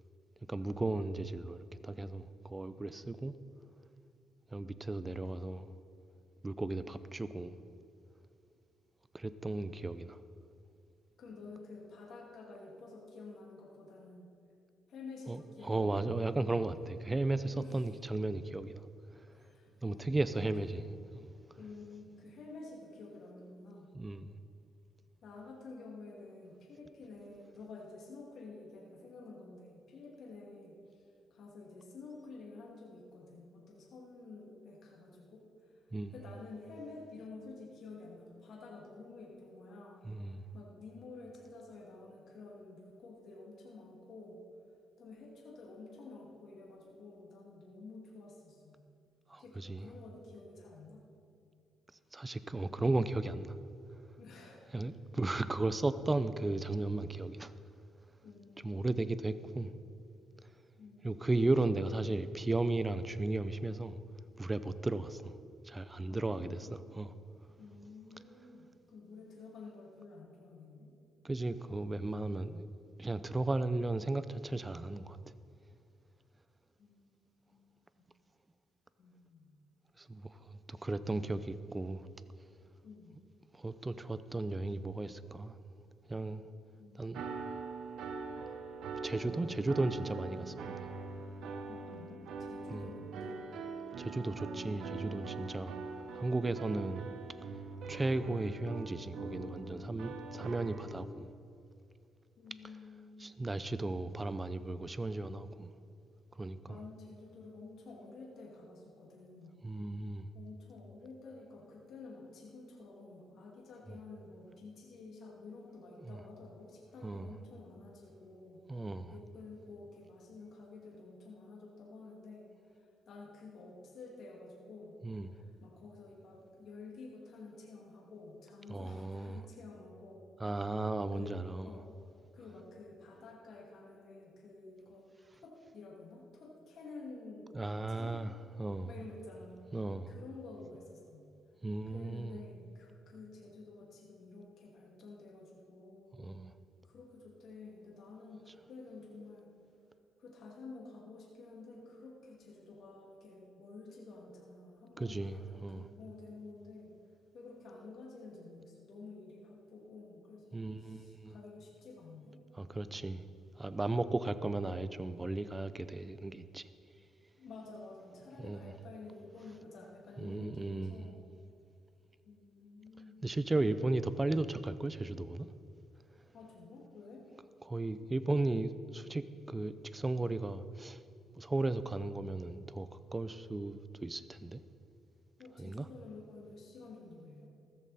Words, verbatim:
약간 무거운 재질로 이렇게 딱 해서 그 얼굴에 쓰고 그냥 밑에서 내려가서 물고기들 밥 주고 그랬던 기억이 나. 그럼 너는 그 바닷가가 예뻐서 기억나는 것보다는 헬멧이 어? 어 맞아 약간 그런 것 같아. 그 헬멧을 썼던 장면이 기억이 나. 너무 특이했어 헬멧이. 음, 그 헬멧이 더 기억에 남는구나. 음. 나 같은 경우에는 필리핀에 너가 이제 스노클링 얘기하니까 생각난 건데 필리핀에 가서 이제 스노클링을 한 적이 있거든. 어떤 섬에 가가지고. 음. 근데 나는 헬멧 이런 건 솔직히 기억이 안 나고 바다가 너무 예쁜 거야. 음. 막 니모를 찾아서에 나오는 그런 물고기들 엄청 많고 그다음에 해초들 엄청 많고 이래가지고 나는 너무 좋았었어. 아, 혹시 그지. 그런 거는 기억이 잘 안 나? 사실 그, 어, 그런 건 기억이 안 나. 그냥 그걸 썼던 그 장면만 기억이 나. 음, 좀 오래되기도 했고 음. 그리고 그 이후로는 내가 사실 비염이랑 주민기염이 심해서 물에 못 들어갔어. 잘 안 들어가게 됐어. 어. 음, 그럼 물에 들어가는 걸 별로 안 좋아하겠네. 그지 그거 웬만하면 그냥 들어가려는 생각 자체를 잘 안 하는 것 같아. 그래서 뭐 또 그랬던 기억이 있고 음, 뭐 또 좋았던 여행이 뭐가 있을까? 그냥 난 제주도? 제주도는 진짜 많이 갔었는데. 음, 제주도는 어때? 제주도 좋지. 제주도는 진짜 한국에서는 최고의 휴양지지. 거기는 완전 삼, 사면이 바다고 음, 날씨도 바람 많이 불고 시원시원하고 그러니까 나는 제주도를 엄청 어릴 때 가봤었거든. 음, 엄청 어릴 때니까 그때는 막 지금처럼 막 아기자기한 뭐 비치샵 뭐 이런 것도 막 있다고 하더라고. 식당도 어, 엄청 많아지고 어, 예쁘고 이렇게 맛있는 가게들도 엄청 많아졌다고 하는데 나는 그거 없을 때여가지고 음, 막 거기서 막 열기구 타는 체험하고 장구경 타는 어, 체험하고 아, 뭔지 알아. 그리고 어, 그리고 막 그 바닷가에 가면은 그거 톳이라고 했나? 톳 캐는 체험? 아, 막 어, 이런 거 있잖아. 어, 그런 거 했었어. 음, 그랬는데 그, 그 제주도가 지금 이렇게 발전돼가지고 어, 그렇게 좋대. 근데 나는 그때는 정말 그리고 다시 한번 가보고 싶긴 한데 그렇게 제주도가 이렇게 멀지도 않잖아. 한 번만 그지. 가도 어, 되, 어, 되는 건데 왜 그렇게 안 가지는지 모르겠어. 너무 일이 바쁘고 그래서 음, 가기가 쉽지가 않네. 아, 그렇지. 아, 맘 먹고 갈 거면 아예 좀 멀리 가게 되는 게 있지. 맞아, 맞아. 차라리 갈 음, 바에는 일본 가자. 약간 이런 음, 느낌이어서. 음. 음, 근데 실제로 일본이 더 빨리 도착할걸, 제주도보다? 아, 정말? 왜? 거의 일본이 수직 그 직선 거리가 서울에서 가는 거면은 더 가까울 수도 있을 텐데. 어, 아닌가? 제주도는 거의 몇 시간 정도 걸려?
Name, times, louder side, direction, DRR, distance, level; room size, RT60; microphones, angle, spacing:
voice 1, 0.5-3.3 4.5-5.7 6.4-7.6 9.1-10.2 15.3-15.4 15.6-18.9 19.1-19.2 19.8-20.8 21.1-21.3 23.9-24.3 35.9-36.1 40.0-40.4 49.3-49.9 52.1-53.6 53.9-54.0 54.7-57.5 58.6-59.7 61.0-64.0 64.4-65.4 65.6-67.1 71.2-72.6 73.0-75.2 80.0-82.1 83.5-85.6 86.1-86.4 87.0-87.2 89.0-90.9 92.7-92.9 94.0-95.7 96.1-97.1 97.9-101.3 103.2-105.7 106.4-106.8 109.6-110.3 113.9-114.0 116.1-116.2 117.0-117.3 118.7-119.1 125.0-125.3 128.7-129.4 130.4-131.7 137.5-138.3 138.6-138.9 139.7-140.1 141.6-142.4 146.2-146.5 155.0-155.9 160.5-161.3 162.6-163.2 163.6-166.7 168.4-168.7 170.2-171.1 173.2-175.5 177.7-181.0 181.4-184.6 185.6-185.9, right 2 dB, 20° right, 13 dB, 0.6 m, -35 dB
voice 2, 11.2-14.3 14.9-16.3 17.5-17.9 19.3-20.2 20.7-20.9 21.6-23.9 25.2-31.0 31.3-44.4 45.0-48.8 49.4-51.0 54.2-54.7 58.2-58.9 59.3-59.8 60.8-61.8 66.1-66.8 67.6-70.9 76.8-77.9 79.0-79.5 82.8-83.2 86.8-87.4 91.7-93.4 102.4-103.4 106.7-109.6 110.3-118.8 119.1-122.5 122.8-124.9 125.3-130.3 131.2-131.9 132.3-135.1 135.4-137.5 137.9-138.2 138.9-139.7 140.1-141.3 141.9-146.4 146.8-149.5 150.2-157.0 157.3-162.4 167.3-171.2 172.2-173.3 176.3-177.3 185.4-187.5, left 3 dB, 65° left, -3 dB, 2.4 m, -51 dB
sound 1, 87.1-100.9, right 4 dB, 80° right, 1.2 m, -43 dB
14.5 x 14.0 x 4.2 m, 2.5 s
cardioid pair, 90°, 0 cm